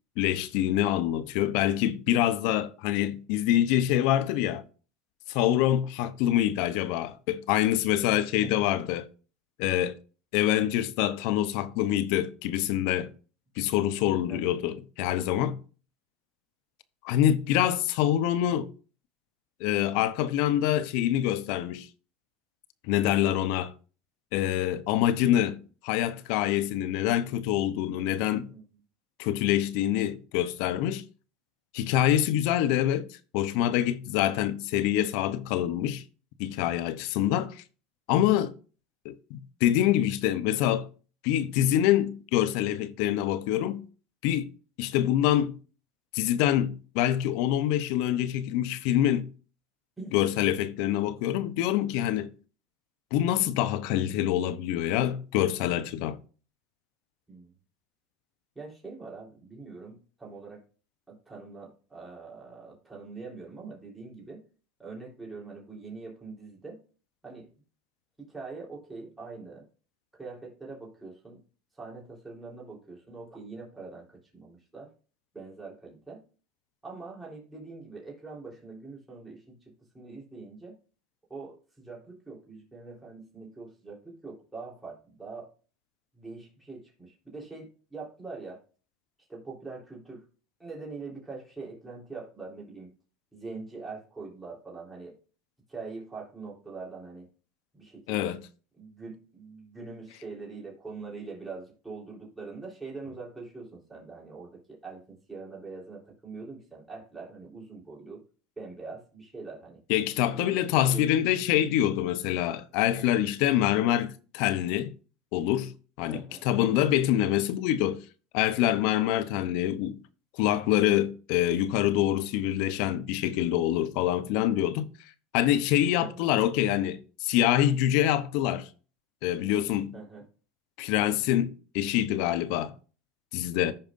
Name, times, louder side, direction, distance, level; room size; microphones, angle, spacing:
voice 1, 0.2-4.6 5.3-9.1 9.6-9.9 10.3-13.1 13.6-15.6 17.0-18.7 19.6-21.9 22.9-23.7 24.3-28.5 29.2-31.1 31.7-36.0 36.4-37.6 38.1-38.5 39.0-40.9 41.2-43.9 44.2-44.5 44.8-45.6 46.1-49.3 50.1-52.3 53.1-56.2 98.1-98.4 109.9-114.9 115.3-115.7 116.0-118.0 118.3-120.0 120.4-124.9 125.3-128.7 129.2-129.9 130.8-132.7 133.3-133.7, left 12 dB, 65° left, 0.8 m, -25 dB
voice 2, 8.4-8.8 14.3-14.6 28.5-28.6 50.0-50.1 57.3-57.6 58.6-60.6 61.1-64.5 64.8-66.8 67.2-67.5 68.2-69.7 70.2-71.4 71.7-74.9 75.3-76.2 76.8-80.8 81.3-85.5 86.1-88.6 89.3-90.3 90.6-92.9 93.3-95.2 95.7-97.3 97.7-98.4 98.8-108.2 108.6-109.8 110.3-111.4 112.9-113.2 116.1-116.5 126.0-126.3 129.9-130.2, right 4 dB, 10° right, 3.8 m, -43 dB
14.5 x 5.1 x 2.6 m
supercardioid pair, 100°, 0 cm